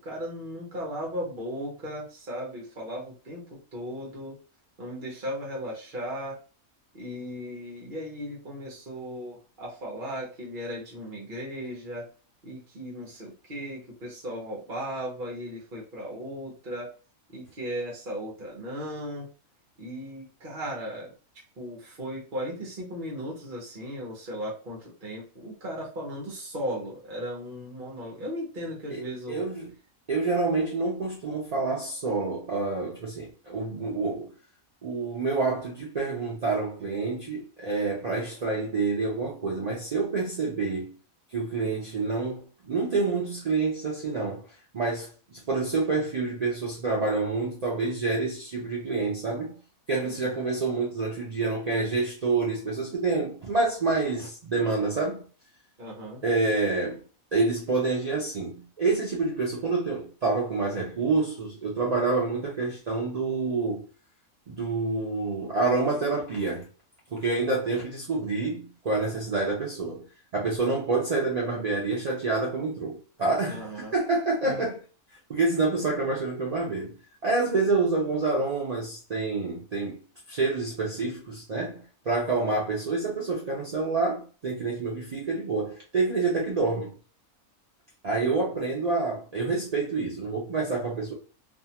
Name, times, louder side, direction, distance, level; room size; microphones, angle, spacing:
voice 1, 0.0-4.4 4.8-6.4 6.9-12.1 12.4-16.9 17.3-19.3 19.8-21.1 21.6-29.4 50.0-50.3 55.8-56.2 73.5-73.9 74.4-74.7 88.2-88.3, equal, 45° right, 0.9 m, -36 dB
voice 2, 28.9-29.7 30.1-34.3 34.8-40.9 41.3-44.4 44.7-49.6 49.9-55.2 56.2-57.0 57.3-63.9 64.5-66.7 67.1-70.0 70.3-74.8 75.3-77.0 77.2-80.0 80.3-86.9 88.0-91.1, right 3 dB, 60° right, 0.4 m, -27 dB
2.7 x 2.3 x 2.8 m
omnidirectional pair, 1.5 m